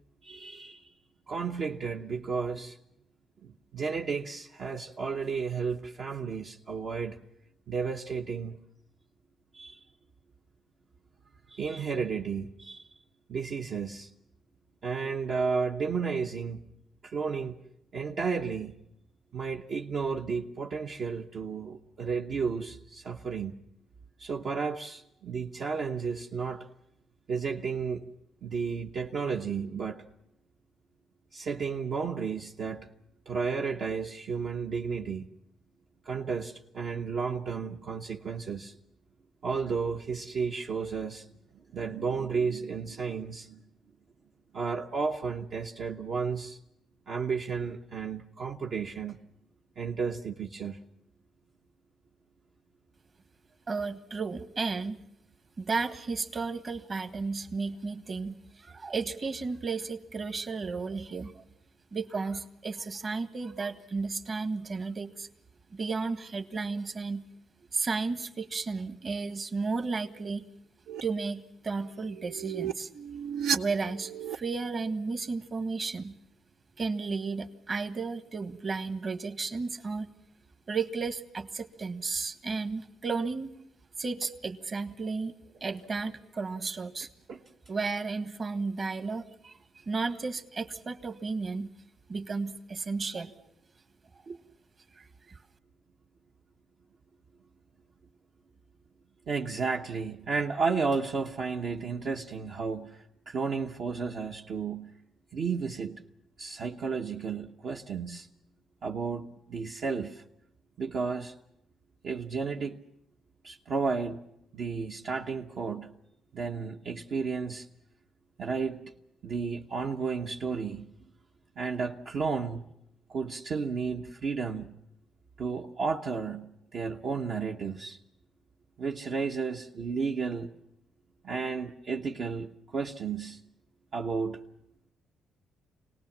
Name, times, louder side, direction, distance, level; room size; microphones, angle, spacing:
voice 1, 0.2-0.9 1.3-2.8 3.4-7.2 7.7-8.6 9.5-9.8 11.5-12.9 13.3-14.1 14.8-16.6 17.0-17.6 17.9-18.7 19.3-23.5 24.2-26.7 27.3-28.1 28.4-30.0 31.3-32.9 33.3-35.3 36.0-38.8 39.4-41.3 41.5-43.6 44.5-46.6 47.1-49.2 49.8-50.8 87.3-87.4 94.3-94.4 99.3-104.9 105.3-106.0 106.4-108.3 108.8-110.2 110.8-111.3 112.0-112.8 113.4-114.2 114.5-115.9 116.3-117.7 118.4-118.8 119.2-120.9 121.6-122.7 123.1-124.7 125.4-128.0 128.8-130.5 131.2-133.4 133.9-134.4, right 5 dB, 60° right, 1.1 m, -33 dB
voice 2, 53.7-55.0 55.6-61.4 61.9-65.3 65.7-67.2 67.7-70.5 71.0-72.9 73.5-76.1 76.8-80.1 80.7-83.5 84.0-85.3 85.6-87.1 87.7-89.6 89.8-91.7 92.1-93.3 95.0-95.4, right 4 dB, 40° right, 1.6 m, -33 dB
sound 1, 70.9-71.0 72.0-74.4, right 8 dB, 80° right, 0.9 m, -33 dB
25.5 x 18.5 x 7.3 m
cardioid pair, 90°, 0 cm